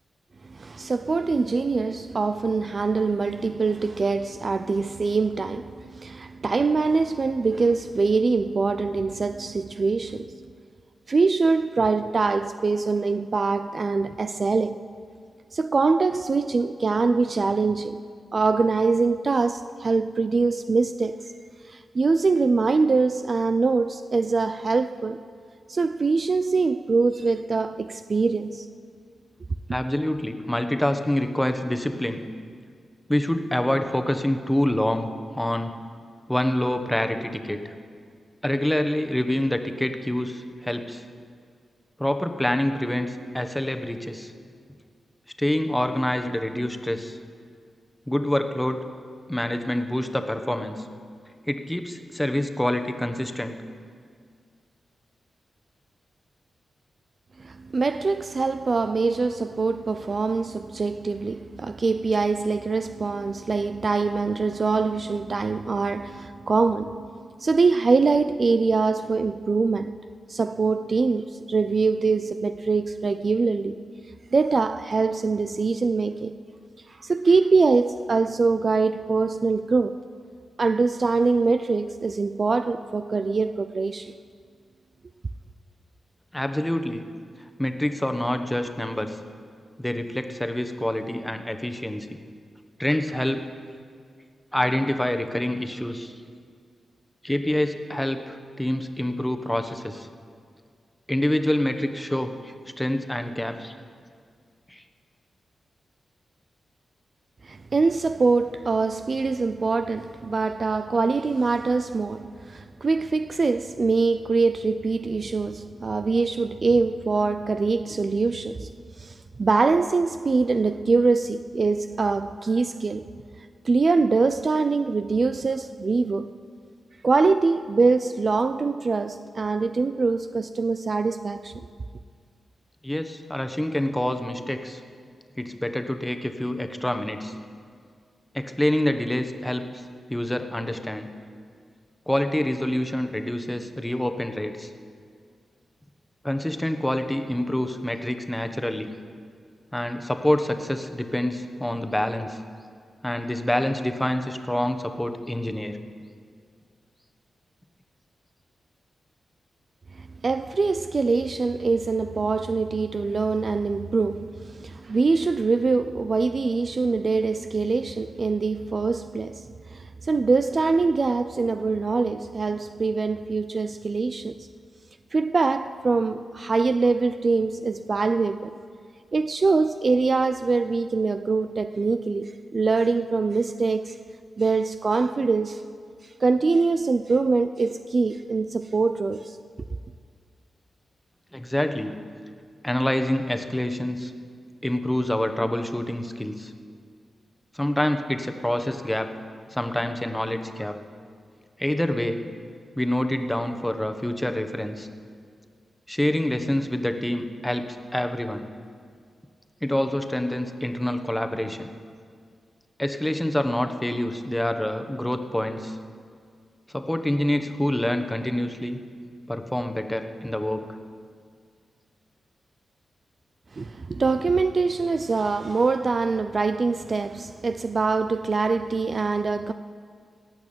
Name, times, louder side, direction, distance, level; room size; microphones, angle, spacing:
voice 1, 0.5-10.4 11.1-14.8 15.5-18.0 18.3-21.3 21.6-25.2 25.7-28.7 57.4-67.1 67.4-70.0 70.3-73.8 74.3-76.3 76.9-80.0 80.6-84.1 107.4-118.7 119.0-123.0 123.6-126.3 127.0-131.7 160.0-174.4 175.1-178.5 179.1-184.0 184.4-185.6 186.2-189.4 223.5-229.5, right 4 dB, 50° right, 0.4 m, -23 dB
voice 2, 29.7-32.2 33.1-35.1 35.3-35.8 36.3-37.7 38.4-41.0 42.0-44.3 45.4-47.2 48.1-48.9 49.3-50.8 51.5-53.6 86.3-87.0 87.6-89.2 89.8-92.2 92.8-93.5 94.5-96.2 97.2-100.1 101.1-103.8 104.7-104.8 132.8-134.8 135.4-137.3 138.3-139.6 140.1-141.1 142.1-144.7 146.2-148.9 149.7-152.4 153.0-155.8 191.3-191.9 192.6-194.1 194.6-196.5 197.5-199.1 199.5-200.8 201.6-202.2 202.8-204.9 205.9-208.5 209.6-211.7 212.8-215.7 216.7-218.8 219.3-220.6, left 1 dB, 10° left, 1.2 m, -26 dB
17.0 x 6.2 x 8.9 m
cardioid pair, 45°, 0 cm